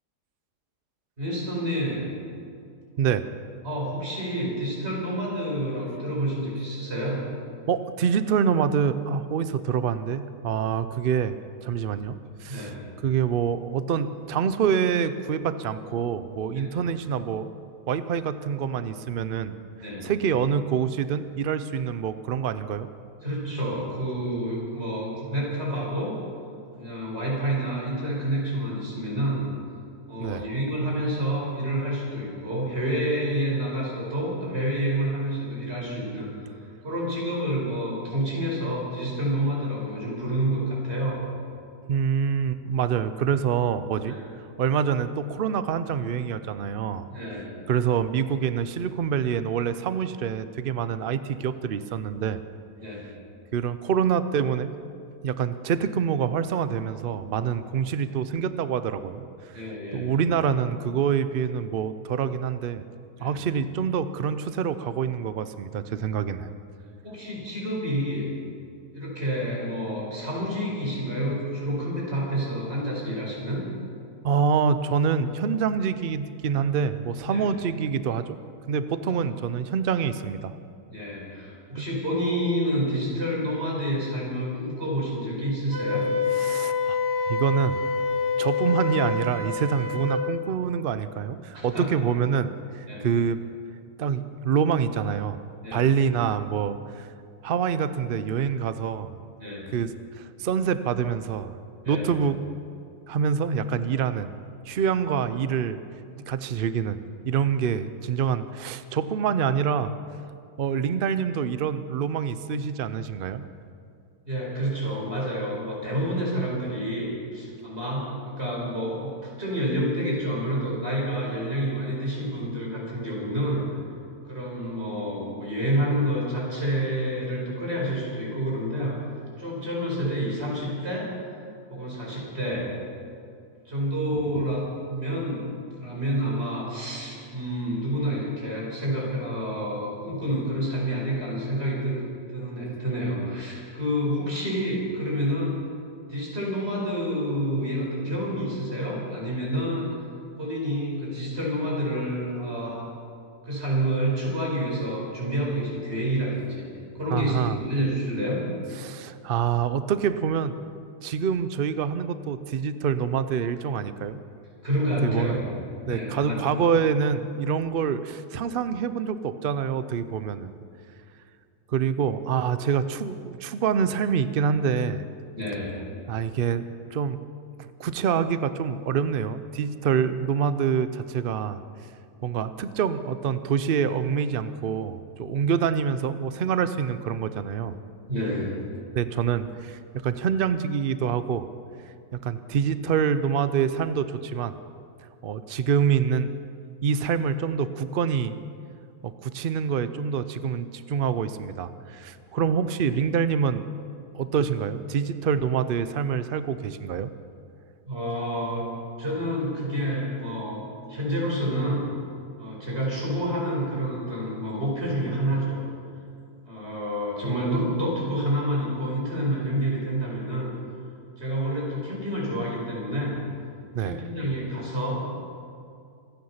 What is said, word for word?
윈스턴님, 네. 어, 혹시 디지털 노마드라고 들어보신 적 있으세요? 어, 디지털 노마드, 아, 어디서 들어봤는데? 아, 그게, 잠시만요. 네, 그게 뭐, 어떤 장소에 구애받지 않고, 뭐, 네, 인터넷이나 뭐, 와이파이 같은 것만 있으면은, 네. 세계 어느 곳이든 일할 수 있는 뭐, 그런 거 아닌가요? 그렇죠. 그, 뭐, 랩탑하고 그냥 와이파이나 인터넷 커넥션만 있으면은, 어, 네. 여행을 하면서 일을 할 수도 있고, 해외에 나가서도 또 해외여행을 하면서도 일할 수 있는 그런 직업을 뭐, 통칭해서 디지털 노마드라고 요즘 부르는 것 같아요. 음, 맞아요. 그래서, 뭐지? 네, 얼마 전에 또 코로나가 한창 유행이었잖아요. 네, 그래서 미국에 있는 실리콘밸리에는 원래 사무실에 되게 많은 아이티 기업들이 있었는데, 네. 그런 코로나 때문에 약간 재택근무가 활성화되면서 많은 공실이 또 생겼다고 하더라고요. 예, 또 예. 우리나라는 그거에 비해는 뭐 덜하긴 한데 예. 확실히 좀 더 그런 추세로 가고 있는 것 같습니다. 제 생각에는. 혹시 직업이 이렇게 뭐 사무직이신가요? 주로 컴퓨터 앞에서 앉아서 일하시는? 아, 저는 현장직이긴 한데 뭐 네. 사무직이기도 하죠. 근데 보통은 저는 현장에 있습니다. 예. 혹시 본인은 디지털 노마드의 삶을 꿈꿔보신 적이 있으세요? 이거는 저뿐만이 아니라 이 세상 누구나 꿈꾸는 거 아닐까요? 어떻게 보면은 네. 그 딱 로망 있잖아요. 네. 발리나 뭐 하와이 같은 데 여행 가서 네. 그 선셋 받으면서 네. 노트북 하면서 약간 일하는 휴양과 일을 같이 즐기는 이런 게 진정한 저뿐만이 아니라 어, 링달님도 이런 로망이 있으시지 않으신가요? 예, 그렇죠. 맞아요. 뭐 대부분의 사람들이 아마 그러니까 뭐 특정 연령대겠죠. 아무래도 나이가 연령이 많이 드신 분들 같은 경우는 그런 뭐, 뭐 여행하는 것 자체를 또 꺼려하실 수도 있고 그런데 좀 젊은 세대 이십, 삼십 대 혹은 사십 대 정도라면 라면 아마 음, 누구나 이렇게 생각 어, 꿈꾸는 그런 삶이 아닐까 하는 생각이 드, 드네, 드네요. 그 혹시 그러면은 디지털 노마드의 어떤 경험이 있으세요? 아니면은 본인이 그 디지털 노마드를 어, 그 삶을 추구하기 위해서 준비하고 계신 계획이라든지 그런 게 있으면 좀 아하. 알려주실래요? 아, 어떻게 보면 지금 저희가 하는 것도 디지털 노마드의 일종 아닐까요? 그런 것 어떻게 같아요. 보면. 네, 네, 가, 맞아요. 과거에는 이런 걸 상상해 본 적도 없잖아요. 어떻게 보면은. 그리고, 아, 제가 추, 추구하는 삶이 있긴 한데, 네, 아, 이게 좀 구체화하기가 좀 어렵네요. 디지털 노마드 자체가 뭔가 특정 어떤 도시에 얽매이지 않고 좀 옮겨 다니면서 뭐 생활할 수 있는 그런 거잖아요. 네, 근데 저는 약간 현장직이기도 하고 약간 디지털 노마드의 삶도 좋지만 어, 지금 있는 이 삶을 좀 더 굳건히 어, 굳히는 거에 좀 더 지금은 집중하고 있습니다. 그럼 혹시 링달님은 어떠신가요? 디지털 노마드의 삶을 살고 계신가요? 어, 저는 그게 뭐 현재로서는 어, 제가 추구하는 그런 어떤 뭐 목표 중에 하나죠. 어, 정말 노, 노트북 하나만 있고 인터넷만 연결이 된다면은 제가 원래 또 캠핑을 좋아하기 때문에 네. 캠핑장에 가서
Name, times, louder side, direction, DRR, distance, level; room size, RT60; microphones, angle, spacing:
voice 1, 1.2-2.0 3.6-7.2 12.5-12.8 16.5-16.7 19.8-20.1 23.2-26.2 26.8-29.4 30.1-36.6 36.8-41.2 44.1-44.2 47.1-47.4 52.8-53.0 59.5-60.1 63.2-63.4 67.0-68.3 68.9-73.6 77.3-77.5 79.0-79.1 80.9-86.1 91.5-91.9 92.9-93.1 95.6-95.9 99.4-99.7 101.8-102.1 114.3-123.8 124.2-129.0 129.4-131.3 131.7-132.7 133.7-134.6 134.9-135.5 135.7-142.0 142.3-145.6 146.1-149.9 150.4-152.8 153.4-156.6 157.0-158.4 164.6-165.4 165.9-166.4 175.3-175.7 188.1-188.5 207.9-208.7 209.0-210.6 210.9-211.9 212.4-215.6 216.4-220.5 221.2-223.2 223.8-225.3, equal, 40° right, -4 dB, 5.2 m, -28 dB
voice 2, 3.0-3.3 7.7-12.7 13.0-17.5 17.9-19.6 20.0-22.9 30.2-30.4 41.9-47.1 47.7-52.4 53.5-54.8 55.2-59.7 59.9-62.8 63.2-66.5 74.2-78.4 78.7-80.5 81.8-81.9 86.4-87.0 87.3-87.8 88.4-93.4 94.0-95.4 95.7-97.1 97.4-99.2 99.7-101.6 101.9-102.4 103.1-104.4 104.7-105.8 106.2-110.0 110.6-113.5 134.3-134.4 157.1-157.6 158.8-160.6 161.0-164.2 165.0-165.4 165.9-170.6 171.7-175.0 176.1-177.2 177.6-181.6 182.2-187.8 188.9-191.5 192.2-194.6 195.2-196.3 196.8-198.4 199.0-203.7 204.1-207.1 223.7-224.0, right 7 dB, 85° right, 12 dB, 0.4 m, -26 dB
Wind instrument woodwind instrument, 85.7-90.2, left 5 dB, 15° right, 1.9 m, -26 dB
26.5 x 9.5 x 5.7 m, 2.4 s
omnidirectional pair, 1.7 m